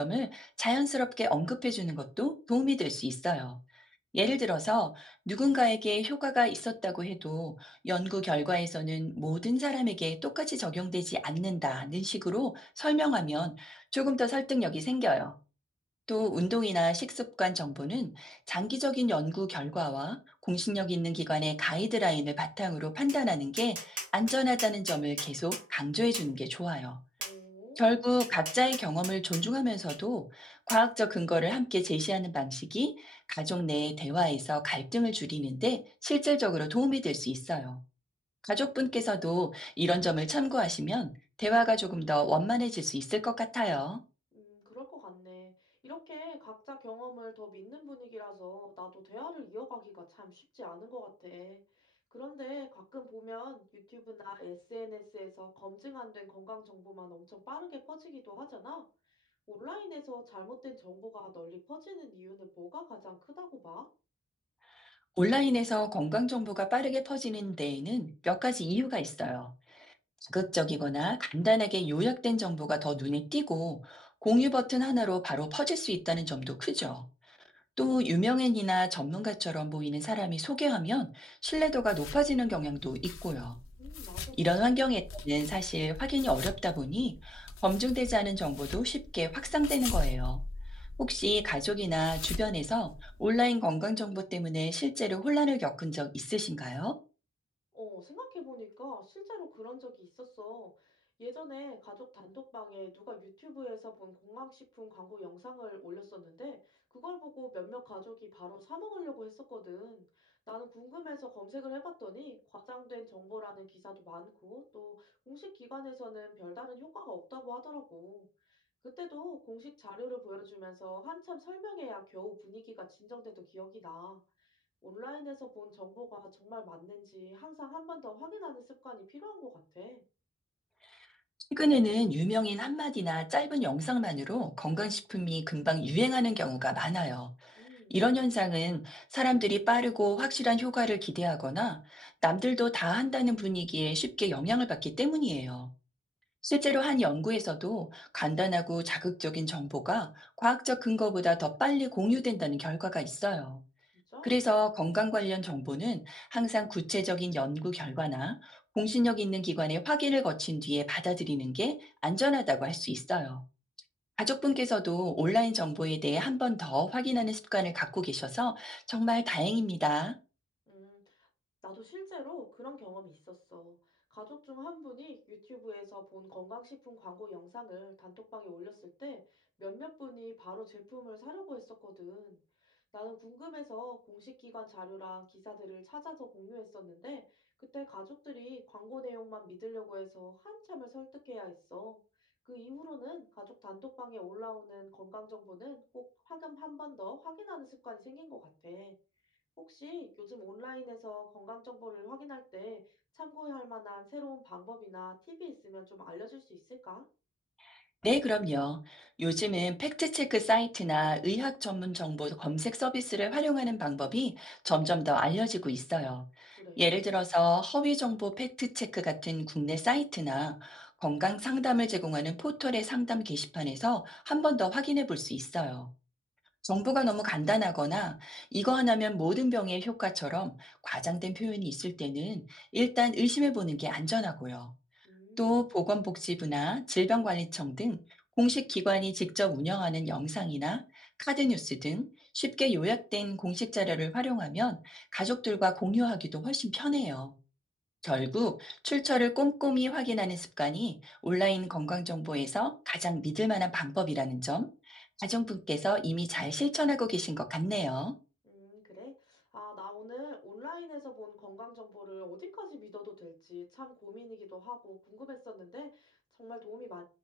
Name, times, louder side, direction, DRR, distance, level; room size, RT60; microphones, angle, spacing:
voice 1, 0.0-3.6 4.1-15.3 16.1-20.2 20.4-27.0 27.8-37.8 38.4-41.1 41.4-44.0 65.2-69.9 70.3-77.0 77.8-83.6 84.4-90.4 91.0-96.9 131.5-145.7 146.4-153.6 154.2-161.7 162.0-163.4 164.2-170.2 207.6-207.8 208.0-225.9 226.6-234.7 235.4-238.0 238.4-242.0 242.3-247.3 248.0-258.1, left 1 dB, 5° left, 5 dB, 0.4 m, -30 dB
Tap, 23.1-23.2 23.6-25.6 26.1-26.3 27.2-27.3 28.2-29.4 29.9-30.0 30.7-30.8, right 2 dB, 40° right, 1.2 m, -37 dB
voice 2, 27.2-27.9 44.3-58.8 59.5-63.8 83.8-84.7 97.7-124.2 124.8-130.0 137.6-138.0 154.1-154.3 170.7-171.3 171.6-173.8 174.1-187.4 187.7-192.0 192.4-198.9 199.7-207.0 216.5-217.0 235.0-235.6 258.4-267.0, left 2 dB, 20° left, 1 dB, 0.9 m, -46 dB
sound 1, 81.5-93.4, left 2 dB, 65° left, 0.4 m, -40 dB
3.2 x 3.1 x 2.3 m, 0.32 s
head